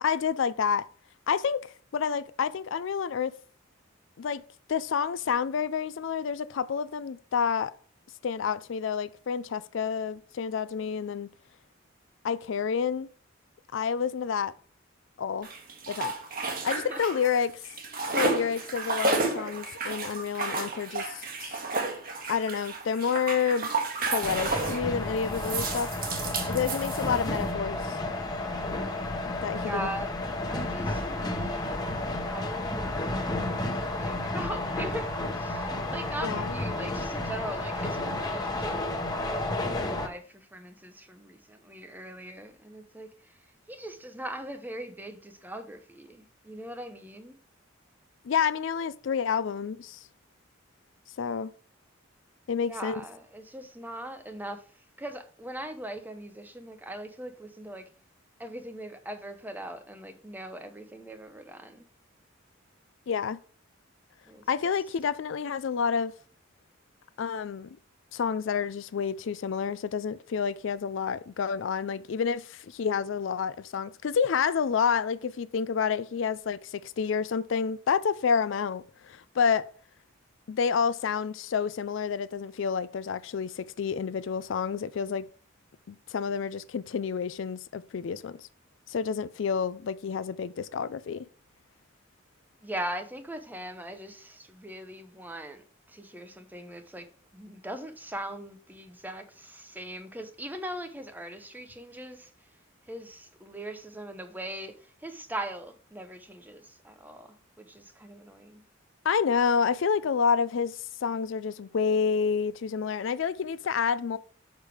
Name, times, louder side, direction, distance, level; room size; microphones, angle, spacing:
voice 1, 0.0-0.9 1.3-3.3 4.2-4.4 4.7-7.7 8.2-11.3 12.2-13.1 13.7-14.5 15.2-15.5 15.9-16.1 16.5-17.6 18.2-21.6 22.3-23.7 24.1-25.9 26.5-28.0 29.3-29.9 36.2-36.5 48.2-50.0 51.2-51.5 52.5-53.0 63.1-63.4 64.5-66.1 67.2-67.8 68.1-79.7 80.5-85.3 85.9-88.5 88.9-91.2 109.0-114.2, left 6 dB, 65° left, 0.4 m, -29 dB
sound 1, 15.4-17.4 17.6-24.9 25.3-27.4, right 3 dB, 45° right, 1.3 m, -32 dB
voice 2, 16.5-17.2 29.6-30.2 30.5-33.1 33.8-43.3 43.7-47.4 52.6-54.6 55.0-57.8 58.4-61.9 64.3-64.4 92.6-97.1 97.3-102.3 102.9-107.3 107.6-108.6, right 1 dB, 10° right, 0.7 m, -40 dB
sound 2, 24.2-40.1, left 2 dB, 20° left, 1.1 m, -32 dB
6.4 x 5.1 x 4.9 m
head